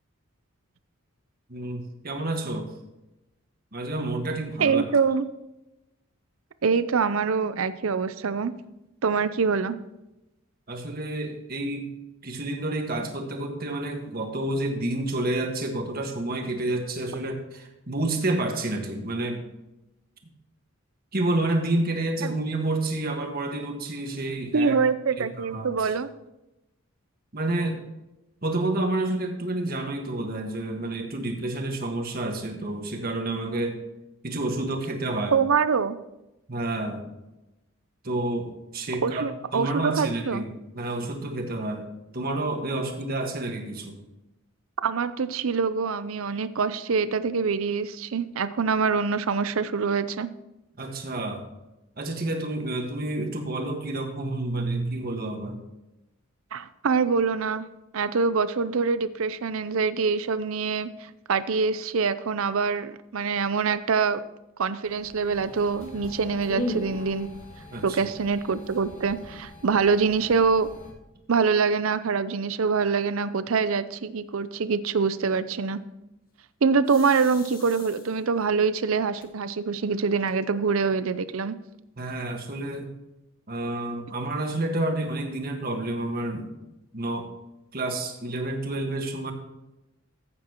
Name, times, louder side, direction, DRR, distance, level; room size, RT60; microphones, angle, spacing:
voice 1, 1.5-2.7 3.7-4.8 10.7-11.9 12.2-19.4 21.1-24.8 25.2-25.9 27.3-27.8 28.4-33.8 34.2-35.4 36.5-37.1 38.0-39.3 39.5-40.5 40.7-41.9 42.1-44.0 50.8-51.4 52.0-55.6 67.7-68.0 82.0-82.9 83.5-86.5 86.9-87.3 87.7-89.3, right 2 dB, 45° right, 4 dB, 1.5 m, -29 dB
voice 2, 4.6-5.3 6.6-8.5 9.0-9.8 22.2-22.3 24.5-26.1 35.3-36.0 39.0-40.4 44.8-50.3 56.5-57.7 57.9-64.2 64.6-67.3 67.8-70.7 71.3-75.8 76.6-81.5, right 5 dB, 70° right, 14 dB, 0.6 m, -25 dB
sound 1, 64.8-70.9, left 1 dB, 90° left, 2.2 m, -38 dB
sound 2, 76.8-78.4 79.2-79.3 79.7-79.8 80.1-80.7, left 6 dB, 40° left, 1.5 m, -47 dB
14.0 x 8.7 x 2.9 m, 0.94 s
head